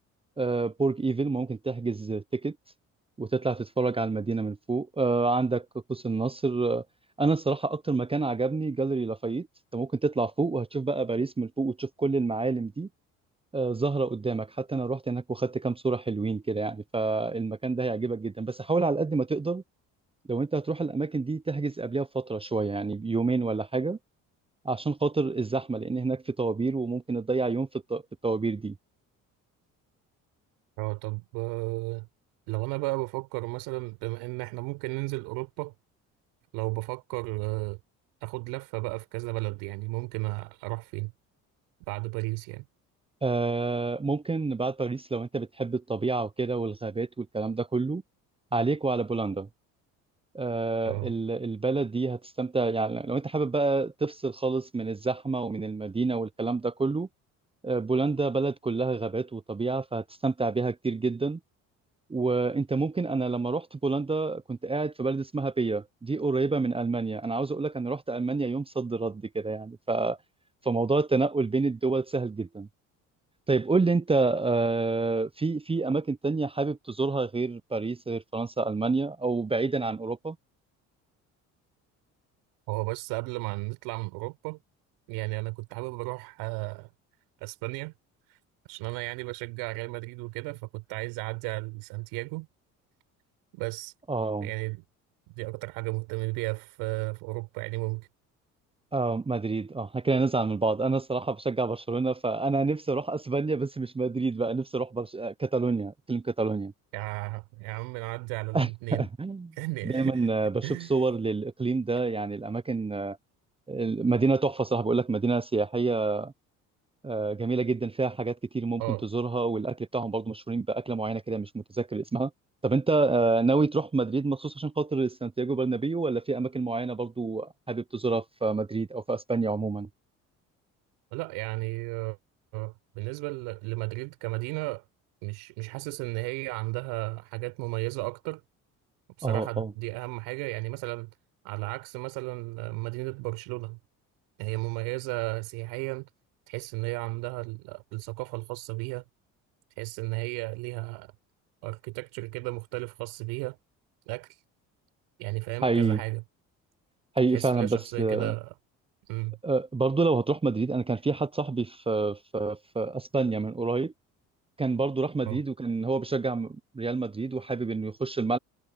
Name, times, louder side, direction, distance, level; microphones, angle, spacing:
voice 1, 0.4-2.6 3.2-6.8 7.2-9.5 9.7-12.9 13.5-19.6 20.3-24.0 24.6-28.7 43.2-48.0 48.5-49.5 50.3-57.1 57.6-61.4 62.1-70.2 70.6-72.7 73.5-80.4 94.1-94.5 98.9-106.7 108.5-109.5 109.8-113.2 113.7-116.3 117.0-122.3 122.6-129.9 139.2-139.7 155.6-156.0 157.2-158.3 159.4-163.9 164.6-168.4, right 3 dB, 15° right, 0.6 m, -28 dB
voice 2, 30.8-32.1 32.5-35.7 36.5-37.8 38.2-41.1 41.9-42.6 50.8-51.1 82.7-84.6 85.1-86.9 87.4-87.9 88.3-88.4 88.7-92.5 93.5-93.9 94.4-94.8 95.4-98.1 106.9-109.1 109.5-110.3 110.6-111.0 118.8-119.1 131.1-132.2 132.5-134.8 135.2-138.4 139.2-141.1 141.4-143.8 144.4-146.1 146.5-149.0 149.8-151.1 151.6-153.6 154.1-154.4 155.2-156.2 157.3-158.5 159.0-159.4 165.3-165.4, right 26 dB, 80° right, 4.7 m, -34 dB
supercardioid pair, 65°, 38 cm